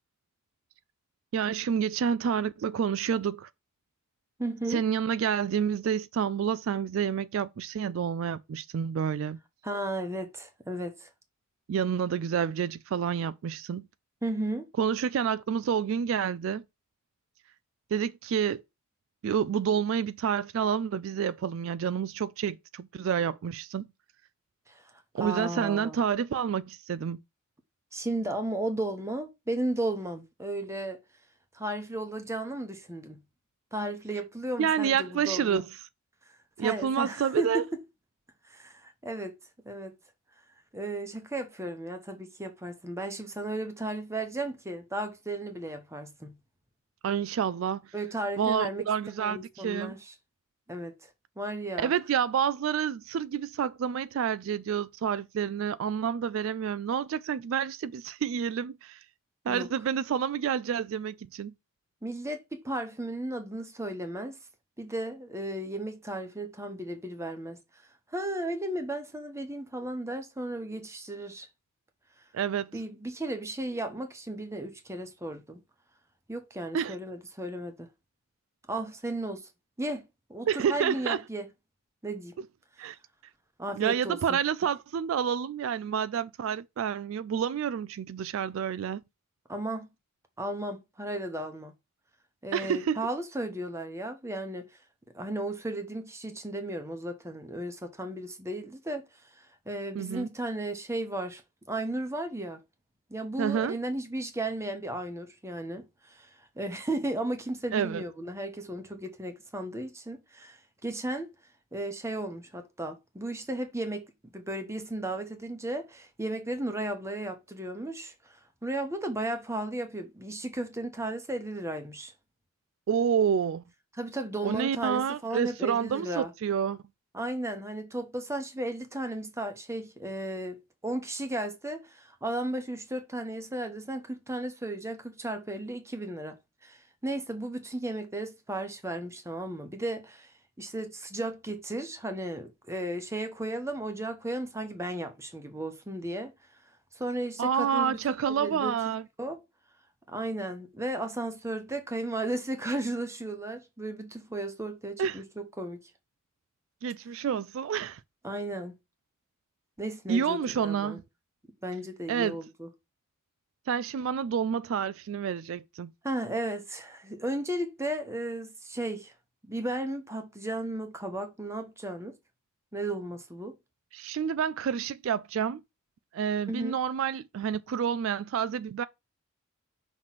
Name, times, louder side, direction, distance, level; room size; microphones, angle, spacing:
voice 1, 1.3-3.5 4.7-9.4 11.7-13.9 14.8-16.6 17.9-18.6 19.2-23.9 25.1-27.2 34.6-35.7 36.6-37.6 47.0-47.9 48.4-49.9 51.8-59.0 59.5-61.5 72.3-72.7 76.7-77.0 80.5-81.2 82.8-83.0 83.7-89.0 92.5-93.0 99.9-100.3 103.4-103.8 107.7-108.0 122.9-123.6 124.4-126.8 147.4-149.1 155.0-155.2 156.8-158.0 160.1-161.0 162.1-162.4 163.7-165.9 173.9-175.6 176.1-178.8, right 8 dB, 70° right, 0.3 m, -29 dB
voice 2, 4.4-4.8 9.6-11.1 14.2-14.7 24.7-24.8 25.2-26.0 27.9-31.0 31.5-33.2 33.7-35.6 36.6-37.8 38.5-39.3 39.6-39.9 40.7-46.3 47.9-48.9 49.2-50.1 50.7-51.1 51.4-51.9 59.5-59.7 62.0-64.4 64.8-67.6 68.1-71.5 72.7-75.6 76.3-77.9 78.7-79.5 79.8-81.5 82.0-82.3 83.6-84.4 89.5-89.9 90.4-91.7 92.4-94.7 95.1-101.4 101.7-102.6 103.1-111.3 111.7-114.1 114.3-122.1 124.0-126.3 127.1-136.4 136.6-146.3 146.9-148.0 148.3-148.8 149.2-149.4 150.1-155.9 158.2-158.7 159.8-161.0 161.6-162.7 166.0-169.1 169.5-172.2 172.7-173.5 176.5-176.7, right 1 dB, 15° right, 0.9 m, -35 dB
5.9 x 3.2 x 5.6 m
head